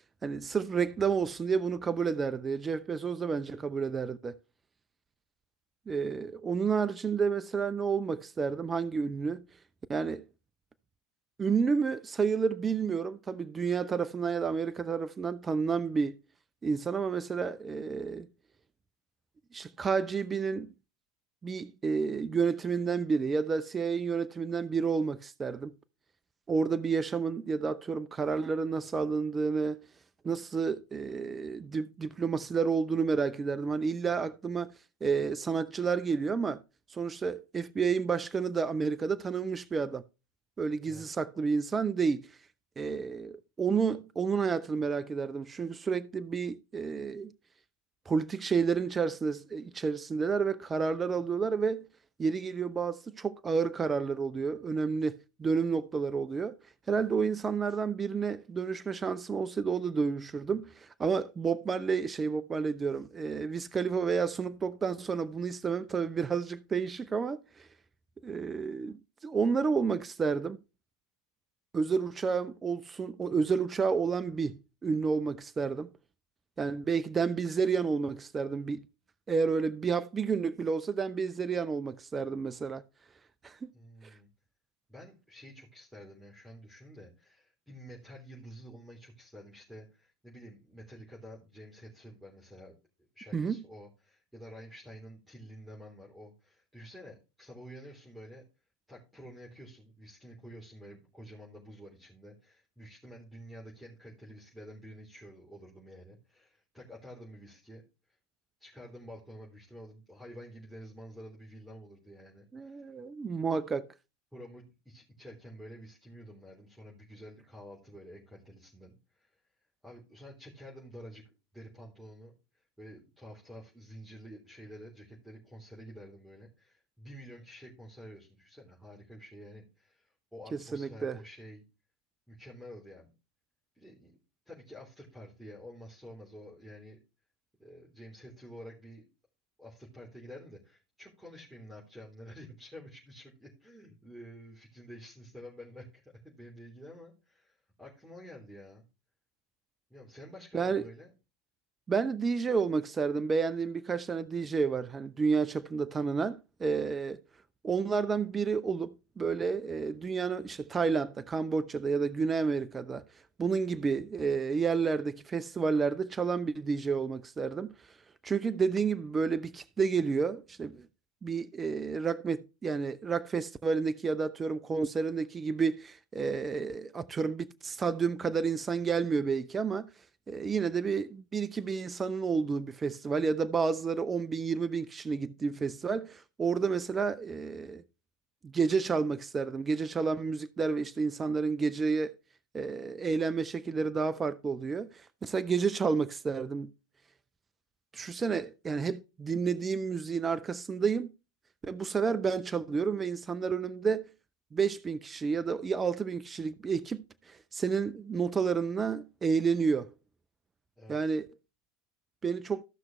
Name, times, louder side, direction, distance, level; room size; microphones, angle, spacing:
voice 1, 0.2-4.4 5.9-9.4 9.9-10.2 11.4-16.1 16.6-18.3 19.5-20.7 21.4-25.7 26.5-29.8 30.2-34.7 35.0-36.6 36.9-40.0 40.6-42.3 42.8-47.3 48.1-51.9 52.2-56.5 56.9-67.7 68.2-70.6 71.7-75.9 76.6-78.9 79.3-82.8 83.4-83.7 93.3-93.6 112.5-113.9 130.7-131.2 150.5-150.9 151.9-157.2 157.6-163.0 163.4-167.7 168.2-170.9 171.2-179.9 180.3-187.8 188.4-192.1 192.5-194.9 195.2-196.7 197.9-201.1 201.6-204.1 204.5-209.9 210.9-211.3 212.2-212.7, right 5 dB, 25° right, 0.6 m, -30 dB
voice 2, 40.8-41.2 83.7-84.3 84.9-92.7 93.1-98.4 98.9-107.8 108.6-112.8 114.3-119.3 119.8-131.6 132.3-133.1 133.7-134.2 134.5-137.0 137.6-139.1 139.6-148.8 149.9-151.1 210.8-211.2, equal, 5° right, 3.6 m, -50 dB
15.0 x 6.0 x 3.2 m
figure-of-eight pair, 80°, 0 cm